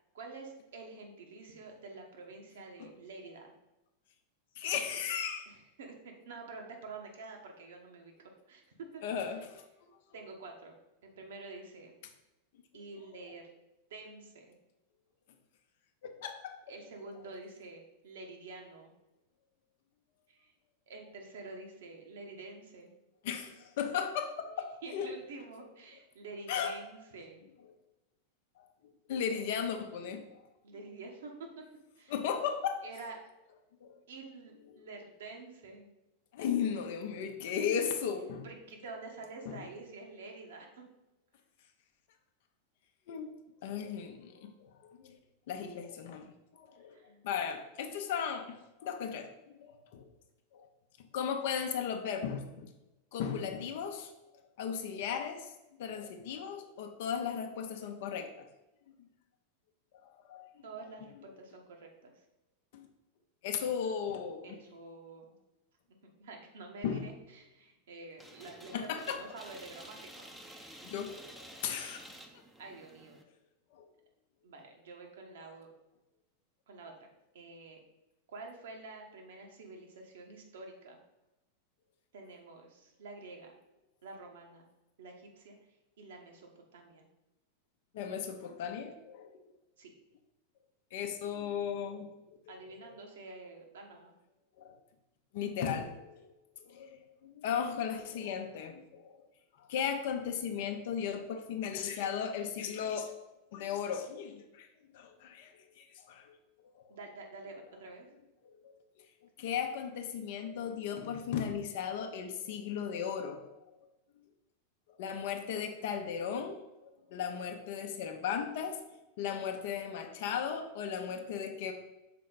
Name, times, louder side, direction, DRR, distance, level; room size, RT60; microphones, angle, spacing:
voice 1, 0.1-3.5 5.5-9.0 10.1-10.7 11.0-11.9 12.7-13.5 13.9-14.5 16.7-18.9 20.3-20.5 20.9-22.9 24.8-27.5 30.6-31.6 32.0-32.4 32.8-33.2 34.1-35.9 38.4-40.7 46.9-47.3 60.6-62.2 64.4-65.4 66.0-68.8 69.1-70.3 72.6-73.2 74.4-75.7 76.7-77.1 77.3-77.8 78.3-81.0 82.1-83.5 84.0-84.7 85.0-85.6 86.0-87.0 89.8-89.9 92.5-94.1 106.9-108.1, right 3 dB, 60° right, 2 dB, 1.1 m, -48 dB
voice 2, 4.6-5.4 9.0-9.6 16.0-16.5 23.2-25.1 26.5-26.7 29.1-30.3 32.1-32.8 33.8-34.0 34.8-34.9 36.3-38.5 39.4-39.6 43.1-43.3 43.6-45.2 45.5-47.0 47.2-50.1 50.5-50.7 51.1-52.7 53.1-54.1 54.6-55.5 55.8-58.5 59.0-59.1 60.3-60.5 62.7-62.9 63.4-64.6 66.8-67.1 68.7-69.2 70.9-72.0 73.7-73.9 87.9-89.3 90.9-92.4 94.6-94.7 95.3-96.3 96.6-99.2 99.6-103.1 103.5-104.7 104.9-106.4 108.5-108.7 109.4-113.4 115.0-118.8 119.2-121.7, left 7 dB, 55° left, 6 dB, 0.7 m, -36 dB
sound 1, 68.2-73.2, right 1 dB, 5° right, 0.7 m, -51 dB
5.8 x 4.2 x 3.8 m, 0.97 s
figure-of-eight pair, 90°, 0 cm